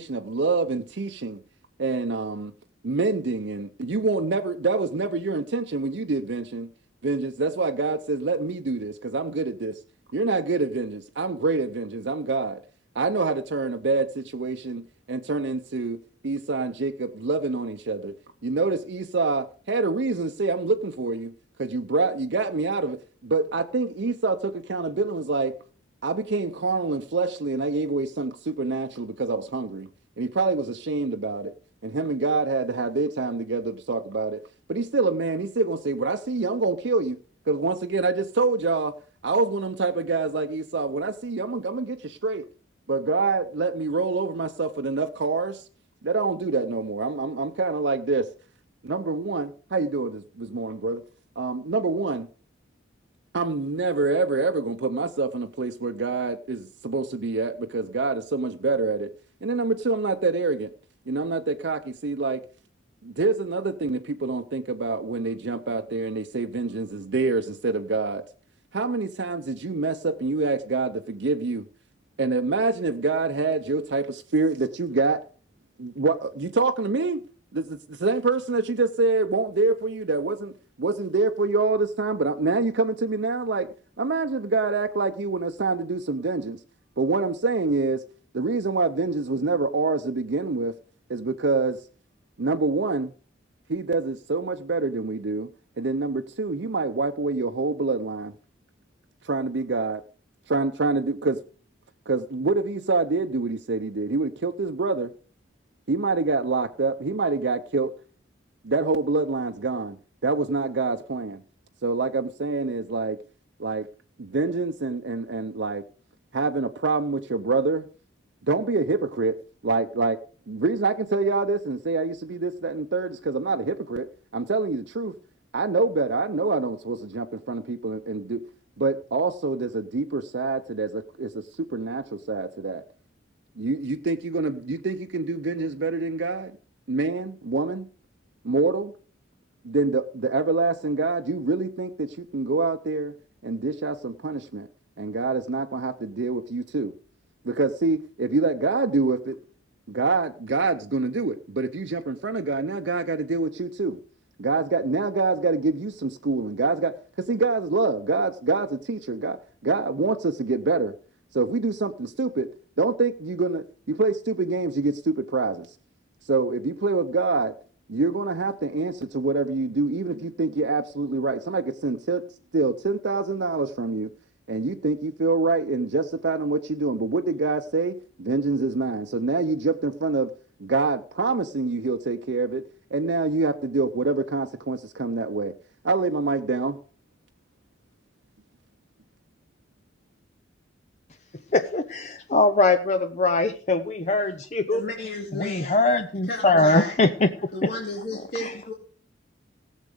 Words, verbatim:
of love and teaching and um, mending, and you won't never, that was never your intention when you did vengeance. vengeance. That's why God says, let me do this, because I'm good at this. You're not good at vengeance. I'm great at vengeance. I'm God. I know how to turn a bad situation and turn into Esau and Jacob loving on each other. You notice Esau had a reason to say, I'm looking for you, because you brought, you got me out of it. But I think Esau took accountability and was like, I became carnal and fleshly, and I gave away something supernatural because I was hungry. And he probably was ashamed about it. And him and God had to have their time together to talk about it. But he's still a man. He's still going to say, when I see you, I'm going to kill you. Because once again, I just told y'all, I was one of them type of guys like Esau. When I see you, I'm going to get you straight. But God let me roll over myself with enough cars that I don't do that no more. I'm, I'm, I'm kind of like this. Number one, how you doing this, this morning, brother? Um, number one, I'm never, ever, ever going to put myself in a place where God is supposed to be at, because God is so much better at it. And then number two, I'm not that arrogant. You know, I'm not that cocky. See, like, there's another thing that people don't think about when they jump out there and they say vengeance is theirs instead of God's. How many times did you mess up and you ask God to forgive you? And imagine if God had your type of spirit that you got. What, you talking to me? This is the same person that you just said won't there for you, that wasn't wasn't there for you all this time, but now you coming to me now? Like, imagine if God act like you when it's time to do some vengeance. But what I'm saying is, the reason why vengeance was never ours to begin with is because, number one, he does it so much better than we do. And then number two, you might wipe away your whole bloodline trying to be God, trying, trying to do, because because what if Esau did do what he said he did? He would have killed his brother. He might have got locked up. He might have got killed. That whole bloodline's gone. That was not God's plan. So like I'm saying is like, like vengeance and, and, and like having a problem with your brother, don't be a hypocrite. Like, like reason I can tell y'all this and say I used to be this, that, and third is because I'm not a hypocrite. I'm telling you the truth. I know better. I know I don't supposed to jump in front of people and, and do, but also there's a deeper side to that. There's a, it's a supernatural side to that. You you think you're gonna you think you can do vengeance better than God? Man, woman, mortal, than the, the everlasting God? You really think that you can go out there and dish out some punishment and God is not gonna have to deal with you too? Because see, if you let God do with it, God God's gonna do it. But if you jump in front of God, now God got to deal with you too. God's got now God's got to give you some schooling. God's got because see, God's love. God's God's a teacher. God God wants us to get better. So if we do something stupid, don't think you're gonna, you play stupid games, you get stupid prizes. So if you play with God, you're gonna have to answer to whatever you do, even if you think you're absolutely right. Somebody could send t- steal ten thousand dollars from you, and you think you feel right and justified in what you're doing. But what did God say? Vengeance is mine. So now you jumped in front of God promising you he'll take care of it, and now you have to deal with whatever consequences come that way. I'll lay my mic down. All right, Brother Brian, we heard you. The man's we man. heard you, sir. The one that just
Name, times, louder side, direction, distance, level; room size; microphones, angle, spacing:
voice 1, 0.0-1.4 1.8-2.5 2.8-6.7 7.0-9.8 10.1-12.6 12.9-16.0 16.2-18.2 18.4-21.3 21.6-25.5 26.0-29.9 30.2-31.5 31.8-34.4 34.7-37.2 37.5-38.9 39.2-42.5 42.9-45.6 46.0-48.3 48.8-51.0 51.4-52.3 53.3-59.1 59.4-60.7 61.1-62.4 63.0-68.2 68.7-71.6 72.2-75.2 75.8-77.2 77.5-80.5 80.8-83.7 84.0-86.6 87.0-88.0 88.3-90.7 91.1-91.8 92.4-93.1 93.7-95.5 95.8-98.3 99.2-100.0 100.5-101.4 102.1-105.1 105.9-107.9 108.6-110.0 110.2-111.4 111.8-113.2 113.6-113.9 114.2-115.8 116.3-117.9 118.5-119.4 119.6-120.2 120.5-124.1 124.3-125.1 125.5-128.4 128.8-132.8 133.6-136.6 136.9-137.9 138.4-138.9 139.6-143.1 143.4-144.7 145.0-146.9 147.4-149.4 149.9-154.0 154.4-160.9 161.3-162.5 162.8-165.7 166.3-167.5 167.9-172.2 172.5-174.1 174.5-180.3 180.6-182.6 182.9-185.5 185.8-186.8, right 3 dB, 75° right, 0.7 m, -26 dB
voice 2, 191.5-194.8 195.4-197.3 197.6-197.7 198.4-198.5, left 2 dB, 40° left, 0.6 m, -22 dB
voice 3, 194.7-195.7 196.3-197.0 197.5-198.7, left 2 dB, 55° left, 2.4 m, -33 dB
17.5 x 7.4 x 5.1 m
head